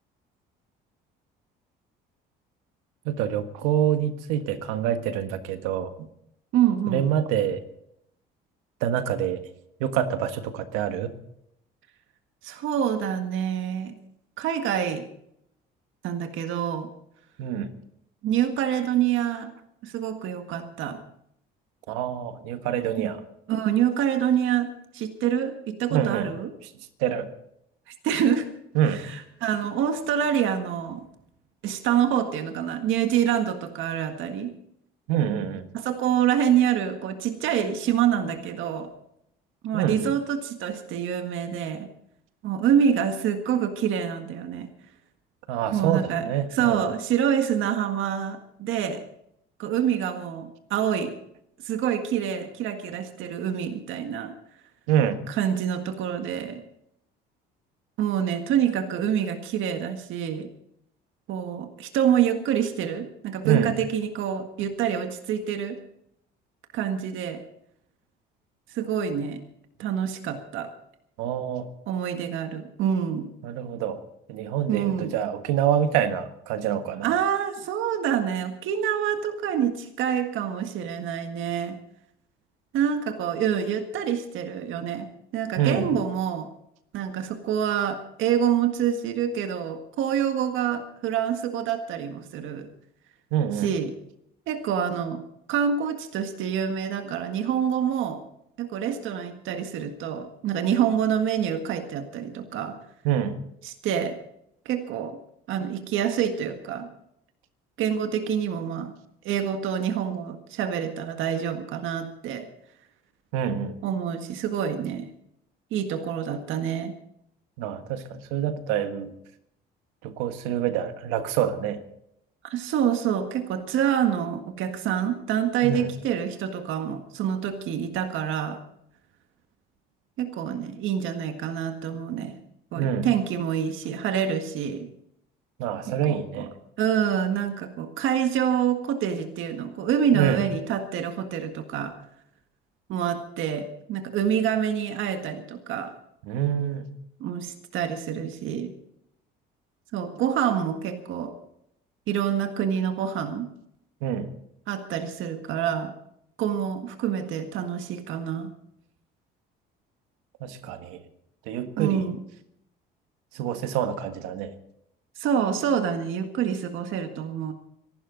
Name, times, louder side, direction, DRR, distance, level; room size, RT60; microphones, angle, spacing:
voice 1, 3.0-6.1 6.9-7.6 8.8-9.4 9.8-11.1 17.4-17.7 21.9-23.2 25.9-26.3 26.6-26.7 27.0-27.3 28.7-29.0 35.1-35.7 39.7-40.1 45.5-46.9 54.9-55.2 63.4-63.7 71.2-71.7 73.4-77.1 85.6-85.9 93.3-93.7 103.0-103.4 113.3-113.8 117.6-119.1 120.0-121.8 125.6-125.9 132.8-133.1 135.6-136.5 140.1-140.4 146.2-146.9 154.0-154.3 160.4-161.0 161.4-162.1 163.3-164.5, right 9 dB, 85° right, 9 dB, 1.6 m, -26 dB
voice 2, 6.5-7.1 12.4-14.0 14.4-15.1 16.0-16.9 18.2-19.5 19.8-21.0 23.0-23.1 23.5-26.5 28.0-28.5 29.1-31.1 31.6-34.6 35.7-38.9 39.6-41.9 42.4-44.7 45.7-46.3 46.6-49.0 49.6-51.1 51.6-54.3 55.4-56.6 58.0-60.5 61.3-65.8 66.7-67.4 68.7-69.4 69.8-70.7 71.9-73.3 74.7-75.2 77.0-81.8 82.7-85.1 85.3-86.5 86.9-92.7 93.6-93.9 94.5-95.2 95.5-98.2 98.6-102.8 103.7-104.2 104.7-105.2 105.5-106.9 107.8-109.0 109.2-112.5 113.8-115.1 115.7-116.9 122.4-128.6 130.2-132.4 132.7-134.9 135.9-136.2 136.8-141.9 142.9-145.9 147.2-148.7 149.9-151.4 152.1-153.5 154.7-155.9 156.4-158.5 161.8-162.2 165.2-167.5, right 9 dB, 70° right, 6 dB, 1.7 m, -26 dB
25.5 x 12.0 x 4.0 m, 0.74 s
supercardioid pair, 80°, 21 cm